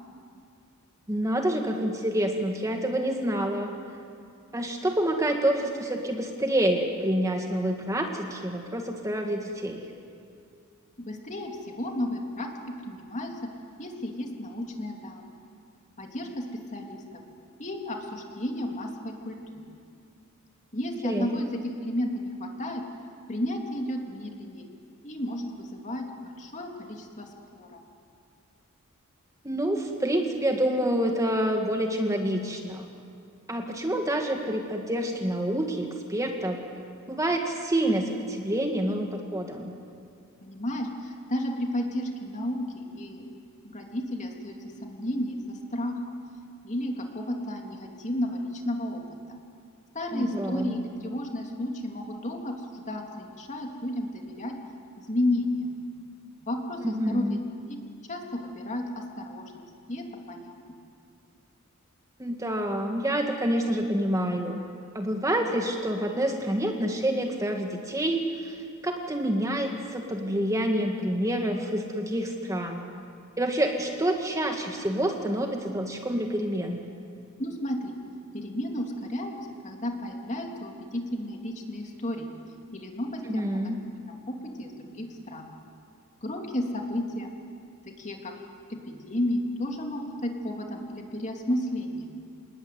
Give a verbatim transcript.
Надо же, как интересно, вот я этого не знала. А что помогает обществу все-таки быстрее принять новые практики в вопросах здоровья детей? Быстрее всего новые практики принимаются, если есть научные данные, поддержка специалистов и обсуждение в массовой культуре. Если Окей. одного из этих элементов не хватает, принятие идет медленнее и может вызывать большое количество споров. Ну, в принципе, я думаю, это более чем логично. А почему даже при поддержке науки, экспертов, бывает сильное сопротивление новым подходам? Понимаешь, даже при поддержке науки и у родителей остаются сомнения из-за страха или какого-то негативного личного опыта. Старые Ага. истории или тревожные случаи могут долго обсуждаться и мешают людям доверять изменениям. В вопросах здоровья Мгм. детей часто выбирают осторожность, и это понятно. Да, я это, конечно же, понимаю. А бывает ли, что в одной стране отношение к здоровью детей как-то меняется под влиянием примеров из других стран? И вообще, что чаще всего становится толчком для перемен? Ну смотри, перемены ускоряются, когда появляются убедительные личные истории или новости о Мгм. положительном опыте из других стран. Громкие события, такие как эпидемии, тоже могут стать поводом для переосмысления.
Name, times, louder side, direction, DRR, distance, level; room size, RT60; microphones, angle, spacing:
voice 1, 1.1-3.8 4.5-9.8 21.0-21.4 29.4-32.9 33.5-36.6 37.1-39.7 50.1-50.8 56.8-57.4 62.2-64.6 64.9-68.6 68.8-72.8 73.4-76.8 83.3-83.8, right 1 dB, 15° right, 3 dB, 1.7 m, -27 dB
voice 2, 11.0-13.3 13.8-15.3 16.0-17.0 17.6-19.6 20.7-22.8 23.3-24.7 25.0-27.8 40.4-43.4 43.6-44.6 44.8-46.0 46.6-49.4 49.9-54.6 55.1-55.7 56.4-57.4 57.7-57.8 58.1-60.6 77.4-78.0 78.3-82.3 82.7-83.7 84.0-85.5 86.2-87.3 87.9-88.3 88.7-92.1, left 1 dB, 35° left, 2 dB, 2.9 m, -32 dB
27.5 x 19.5 x 9.4 m, 2.4 s
head